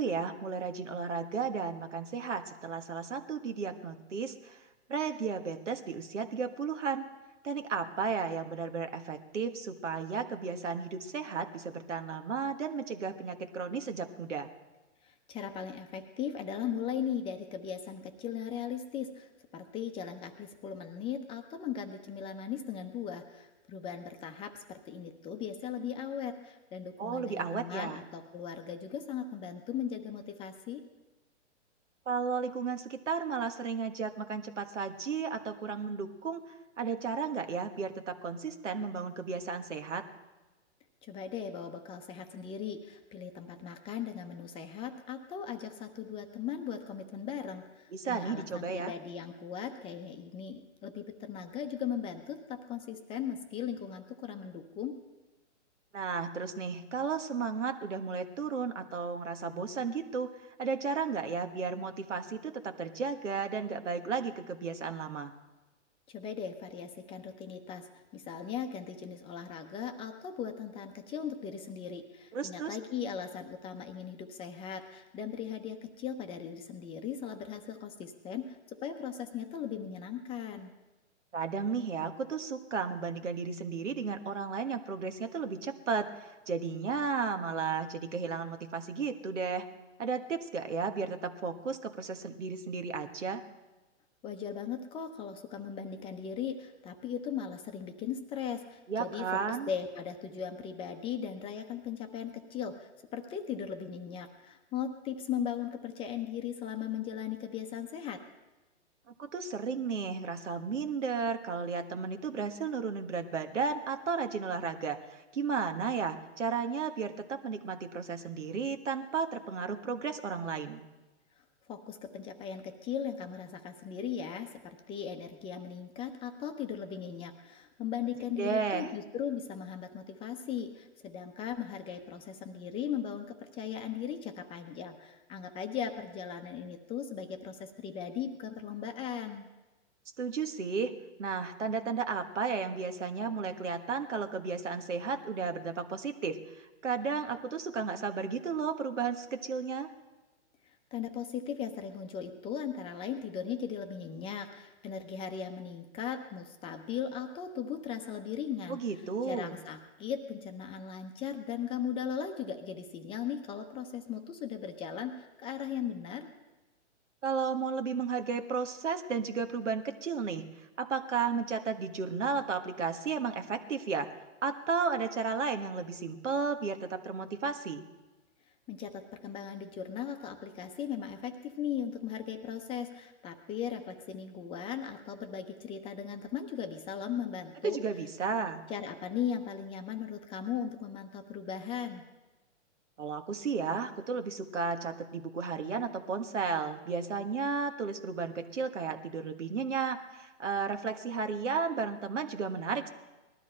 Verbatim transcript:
Ya, mulai rajin olahraga dan makan sehat setelah salah satu didiagnosis prediabetes di usia tiga puluhan-an. Teknik apa ya yang benar-benar efektif supaya kebiasaan hidup sehat bisa bertahan lama dan mencegah penyakit kronis sejak muda? Cara paling efektif adalah mulai nih dari kebiasaan kecil yang realistis, seperti jalan kaki sepuluh menit atau mengganti cemilan manis dengan buah. Perubahan bertahap seperti ini tuh biasanya lebih awet, dan Oh, dukungan lebih dari awet teman ya. atau keluarga juga sangat membantu menjaga motivasi. Kalau lingkungan sekitar malah sering ngajak makan cepat saji atau kurang mendukung, ada cara nggak ya biar tetap konsisten membangun kebiasaan sehat? Coba deh bawa bekal sehat sendiri, pilih tempat makan dengan menu sehat, atau ajak satu dua teman buat komitmen bareng. Bisa Punya nih alasan dicoba ya. pribadi yang kuat kayaknya ini lebih bertenaga juga membantu tetap konsisten meski lingkungan tuh kurang mendukung. Nah, terus nih, kalau semangat udah mulai turun atau ngerasa bosan gitu, ada cara nggak ya biar motivasi itu tetap terjaga dan nggak balik lagi ke kebiasaan lama? Coba deh variasikan rutinitas, misalnya ganti jenis olahraga atau buat tantangan kecil untuk diri sendiri. Terus, Ingat terus, lagi alasan utama ingin hidup sehat dan beri hadiah kecil pada diri sendiri setelah berhasil konsisten supaya prosesnya tuh lebih menyenangkan. kadang nih ya, aku tuh suka membandingkan diri sendiri dengan orang lain yang progresnya tuh lebih cepat. Jadinya malah jadi kehilangan motivasi gitu deh. Ada tips nggak ya biar tetap fokus ke proses sen- diri sendiri aja? Wajar banget kok kalau suka membandingkan diri, tapi itu malah sering bikin stres. Ya Jadi fokus kan? deh pada tujuan pribadi dan rayakan pencapaian kecil, seperti tidur lebih nyenyak. Mau tips membangun kepercayaan diri selama menjalani kebiasaan sehat? Aku tuh sering nih ngerasa minder kalau lihat temen itu berhasil nurunin berat badan atau rajin olahraga. Gimana ya caranya biar tetap menikmati proses sendiri tanpa terpengaruh progres orang lain? Fokus ke pencapaian kecil yang kamu rasakan sendiri ya, seperti energi yang meningkat atau tidur lebih nyenyak. Membandingkan Sip diri itu deh. justru bisa menghambat motivasi, sedangkan menghargai proses sendiri membangun kepercayaan diri jangka panjang. Anggap aja perjalanan ini tuh sebagai proses pribadi bukan perlombaan. Setuju sih. Nah, tanda-tanda apa ya yang biasanya mulai kelihatan kalau kebiasaan sehat udah berdampak positif? Kadang aku tuh suka nggak sabar gitu loh perubahan sekecilnya. Tanda positif yang sering muncul itu antara lain tidurnya jadi lebih nyenyak, energi harian meningkat, mood stabil, atau tubuh terasa lebih ringan. Oh gitu. Jarang sakit, pencernaan lancar, dan gak mudah lelah juga jadi sinyal nih kalau prosesmu tuh sudah berjalan ke arah yang benar. Kalau mau lebih menghargai proses dan juga perubahan kecil nih, apakah mencatat di jurnal atau aplikasi emang efektif ya? Atau ada cara lain yang lebih simpel biar tetap termotivasi? Mencatat perkembangan di jurnal atau aplikasi memang efektif nih untuk menghargai proses, tapi refleksi mingguan atau berbagi cerita dengan teman juga bisa loh Itu membantu. juga bisa. Cara apa nih yang paling nyaman menurut kamu untuk memantau perubahan? Kalau aku sih ya, aku tuh lebih suka catat di buku harian atau ponsel. Biasanya tulis perubahan kecil kayak tidur lebih nyenyak, eh, refleksi harian bareng teman juga menarik.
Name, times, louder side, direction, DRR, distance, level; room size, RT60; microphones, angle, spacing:
voice 1, 0.0-4.6 4.9-7.0 7.4-14.5 27.0-28.0 32.1-36.4 36.8-40.0 47.9-48.9 55.9-60.3 60.6-65.3 72.3-72.8 81.3-89.7 90.0-93.4 98.9-99.7 109.2-120.8 128.4-128.9 140.2-140.9 141.2-149.9 158.7-159.6 167.2-170.4 170.8-174.1 174.4-177.8 187.6-188.6 193.0-202.9, right 5 dB, 80° right, 7 dB, 1.6 m, -34 dB
voice 2, 15.0-30.8 41.0-55.0 66.1-67.9 68.1-80.7 94.2-108.2 121.7-139.5 150.9-158.8 159.2-166.3 178.7-187.8 188.7-192.0, left 8 dB, 15° left, 5 dB, 0.8 m, -38 dB
19.5 x 13.0 x 4.4 m, 1.1 s
hypercardioid pair, 140°, 36 cm